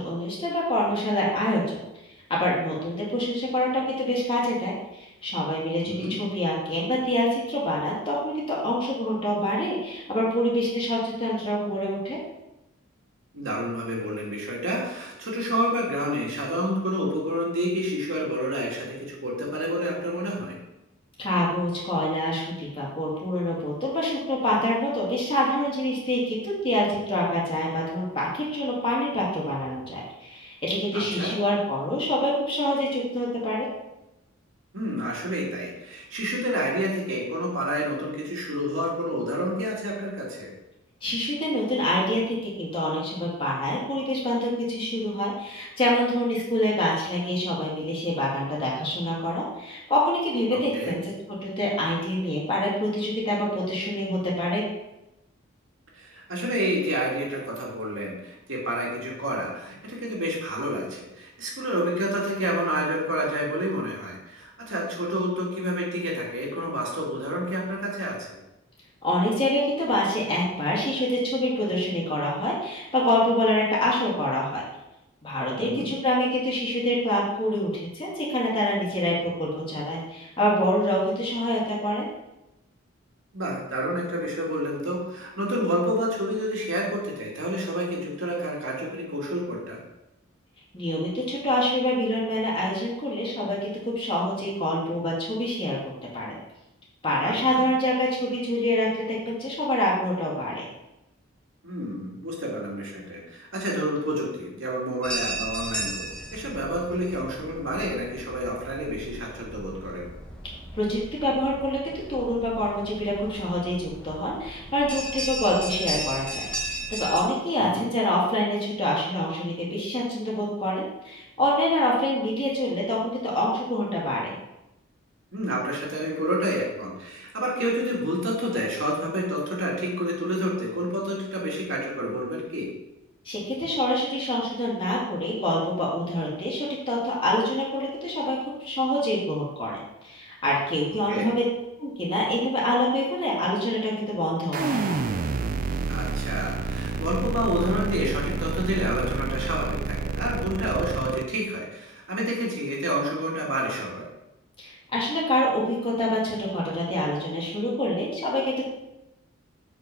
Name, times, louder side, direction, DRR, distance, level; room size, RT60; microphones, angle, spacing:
voice 1, 0.0-1.8 2.3-12.2 21.2-33.7 41.0-51.0 51.4-54.6 69.0-74.6 75.2-82.1 90.7-95.8 96.1-96.4 97.0-100.7 110.8-124.4 133.3-141.4 141.8-145.0 154.6-158.7, left 1 dB, 25° left, -4 dB, 2.2 m, -26 dB
voice 2, 5.8-6.1 13.3-20.6 30.9-31.4 34.7-40.5 50.5-51.0 55.9-68.3 75.5-75.9 83.3-89.8 97.2-97.6 101.6-106.1 106.3-110.1 117.6-117.8 125.3-132.7 141.1-141.3 145.9-154.1, equal, 75° right, -3 dB, 2.4 m, -29 dB
sound 1, 105.0-117.2, right 1 dB, 5° left, 1.1 m, -36 dB
sound 2, 144.5-151.2, right 4 dB, 45° right, 0.4 m, -29 dB
7.9 x 5.0 x 5.4 m, 0.91 s
head